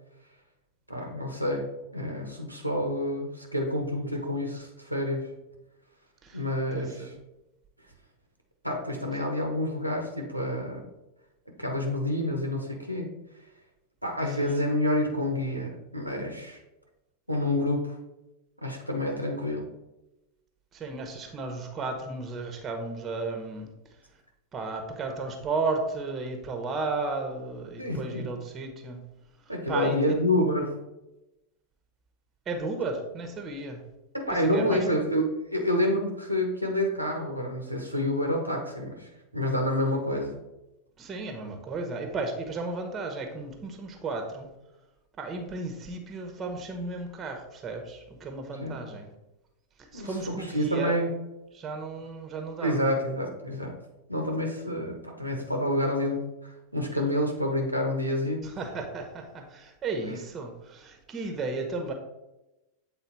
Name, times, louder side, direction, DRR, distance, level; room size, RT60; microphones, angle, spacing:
voice 1, 0.9-5.3 6.3-7.1 8.6-10.8 11.6-13.1 14.0-16.6 17.3-17.9 18.6-19.6 27.8-28.3 29.5-30.8 34.1-40.4 48.6-48.8 49.9-51.1 52.6-53.7 54.1-58.4, left 1 dB, 90° right, 2 dB, 1.1 m, -28 dB
voice 2, 6.7-7.1 14.3-14.6 20.7-23.7 24.5-29.0 29.4-30.2 32.5-33.8 34.5-34.8 41.0-44.5 45.2-49.1 49.9-51.0 51.5-52.9 58.4-61.9, right 3 dB, 25° right, 4 dB, 1.1 m, -34 dB
8.0 x 3.9 x 4.2 m, 0.96 s
figure-of-eight pair, 90°, 0 cm